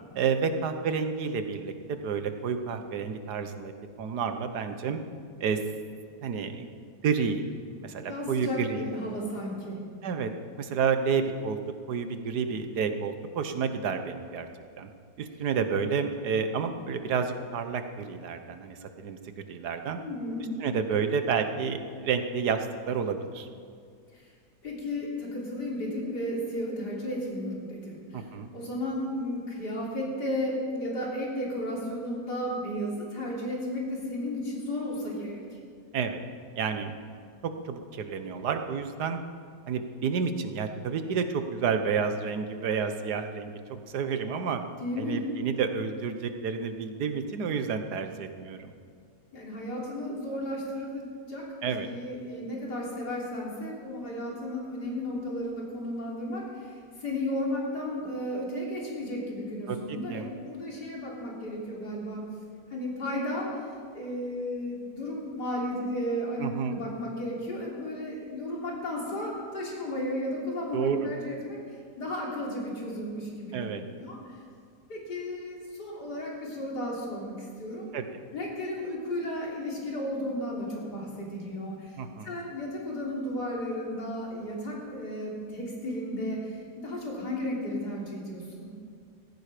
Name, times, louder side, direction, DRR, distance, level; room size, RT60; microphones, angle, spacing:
voice 1, 0.1-3.7 4.0-5.0 5.4-5.6 6.2-6.7 7.0-7.5 7.8-8.8 10.0-10.3 10.6-11.6 11.9-14.5 14.8-14.9 15.2-20.0 20.6-23.5 28.1-28.5 35.9-36.2 36.5-36.9 37.4-39.2 39.7-44.6 45.0-48.7 51.6-51.9 59.7-60.3 66.4-66.8 70.7-71.1 73.5-73.8 77.9-78.0 82.0-82.3, right 6 dB, 80° right, 8 dB, 1.6 m, -30 dB
voice 2, 8.1-9.8 20.0-20.5 24.1-24.3 24.6-28.3 28.5-35.6 44.8-45.2 49.3-51.5 51.8-62.2 62.7-71.6 72.0-74.2 74.9-77.9 78.3-82.0 82.2-88.7, left 1 dB, 85° left, -3 dB, 3.9 m, -34 dB
16.5 x 15.0 x 5.0 m, 2.2 s
omnidirectional pair, 1.7 m